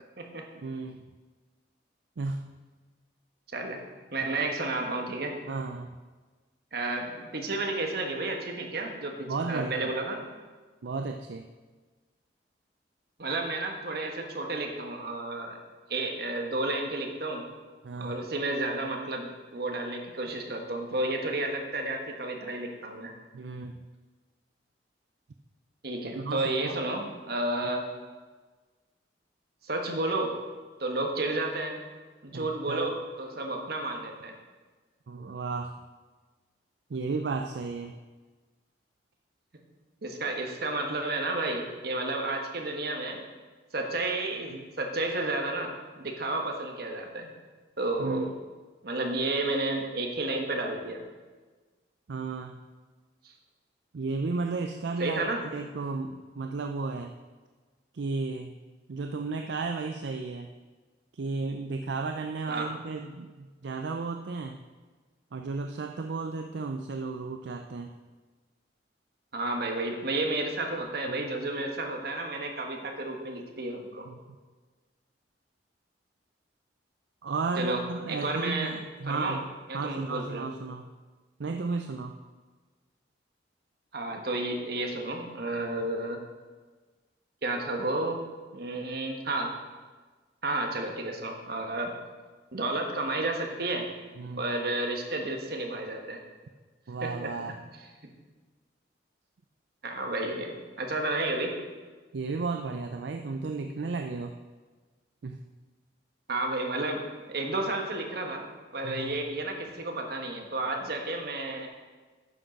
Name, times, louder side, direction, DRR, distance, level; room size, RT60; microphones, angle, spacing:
voice 1, 0.6-1.0 2.2-2.4 5.5-6.0 9.3-9.9 10.8-11.5 17.8-18.2 23.3-23.8 26.2-26.8 32.3-32.9 35.1-35.7 36.9-38.0 44.5-44.6 48.0-48.3 52.1-52.6 53.9-55.3 55.5-57.1 57.9-58.5 58.9-60.5 61.1-64.6 65.3-67.9 71.1-71.3 74.1-74.2 77.2-79.5 79.7-80.9 81.4-82.2 94.2-94.4 96.9-97.6 102.1-104.4 105.2-105.4 108.8-109.2, right 4 dB, 75° right, 5 dB, 0.5 m, -34 dB
voice 2, 4.1-5.3 6.7-10.2 13.2-15.6 15.9-17.5 18.0-23.1 25.8-27.8 29.6-30.4 30.8-31.7 32.2-34.3 40.0-43.2 43.7-47.3 47.8-48.4 48.8-51.0 53.2-53.3 55.0-55.4 62.5-62.7 69.3-74.0 77.6-77.8 78.1-78.7 79.1-79.4 79.7-80.4 83.9-86.2 87.4-88.2 88.5-89.5 90.4-91.9 92.5-93.9 94.4-96.2 97.0-97.3 99.8-101.5 106.3-108.4 108.7-111.7, right 2 dB, 55° right, 2 dB, 1.4 m, -31 dB
9.3 x 6.6 x 5.9 m, 1.4 s
head